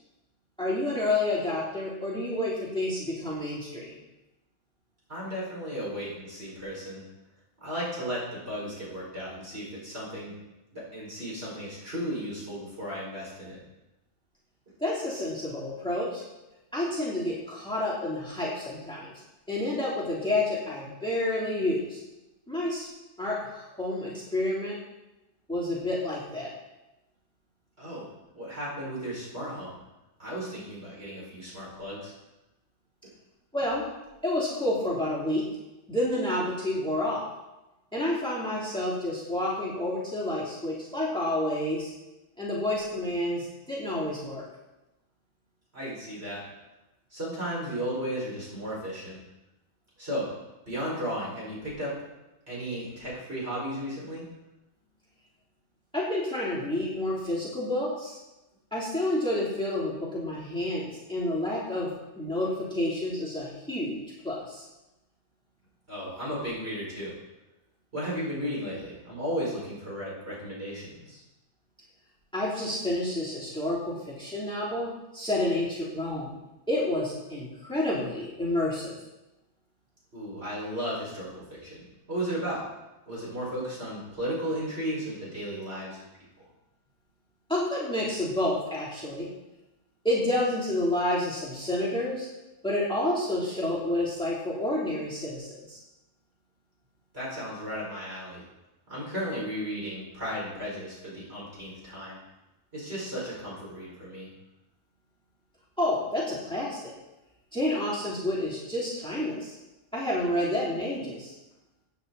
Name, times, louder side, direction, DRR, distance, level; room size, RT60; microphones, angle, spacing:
voice 1, 0.6-3.9 14.8-16.2 16.7-19.1 19.5-22.0 22.5-22.9 23.2-24.8 25.5-26.5 33.5-33.8 34.2-35.5 35.9-37.2 37.9-41.9 42.4-44.4 55.9-58.2 58.7-64.6 72.3-76.3 76.7-78.9 87.5-89.3 90.0-92.3 92.6-95.8 105.8-106.9 107.5-109.5 109.9-111.3, left 1 dB, 5° left, -6 dB, 3.3 m, -29 dB
voice 2, 5.1-7.1 7.6-10.4 10.7-13.6 27.8-28.1 28.3-29.8 30.2-32.1 45.7-46.4 47.1-49.2 50.0-50.3 50.7-52.0 52.5-54.3 65.9-67.2 67.9-71.2 80.1-82.6 83.1-86.0 86.4-86.5 97.1-98.4 98.9-102.2 102.7-104.3, equal, 50° right, -6 dB, 5.9 m, -35 dB
14.5 x 9.5 x 4.2 m, 0.99 s
omnidirectional pair, 1.3 m